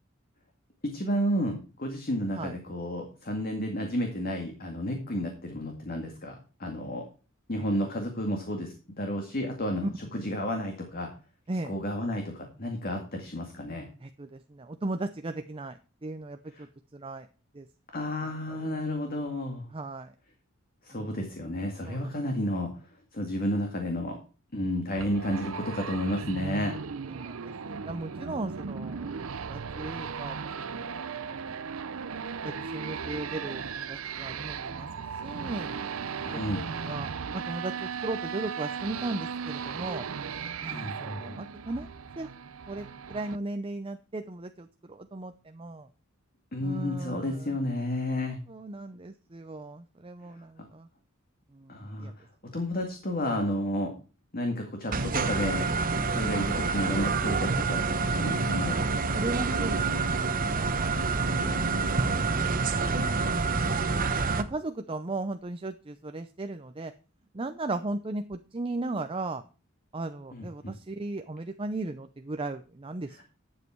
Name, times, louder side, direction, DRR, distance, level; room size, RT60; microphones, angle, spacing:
voice 1, 0.8-7.1 7.5-11.1 11.6-13.9 16.6-16.7 17.9-19.7 20.8-22.7 23.1-24.2 24.5-26.7 36.2-36.7 40.7-41.4 46.5-48.4 51.7-52.1 52.5-53.9 54.3-55.7 56.1-58.8 61.4-61.6 70.3-70.7, equal, 45° left, 3 dB, 2.1 m, -31 dB
voice 2, 14.0-17.3 17.5-17.7 18.5-18.6 19.7-20.1 20.9-21.3 21.9-22.1 27.1-31.0 31.4-31.7 32.4-34.9 35.2-35.8 36.3-40.1 40.6-41.9 42.2-42.3 42.7-45.9 46.6-47.6 48.5-50.9 51.5-52.1 56.6-56.7 58.7-58.8 59.1-61.1 61.4-62.3 64.4-66.9 67.3-69.4 69.9-73.2, right 2 dB, 25° right, 8 dB, 0.6 m, -37 dB
sound 1, 25.0-43.4, right 6 dB, 85° right, 0.7 m, -37 dB
sound 2, 54.9-64.4, right 4 dB, 45° right, 1.0 m, -27 dB
11.0 x 7.6 x 4.5 m, 0.35 s
head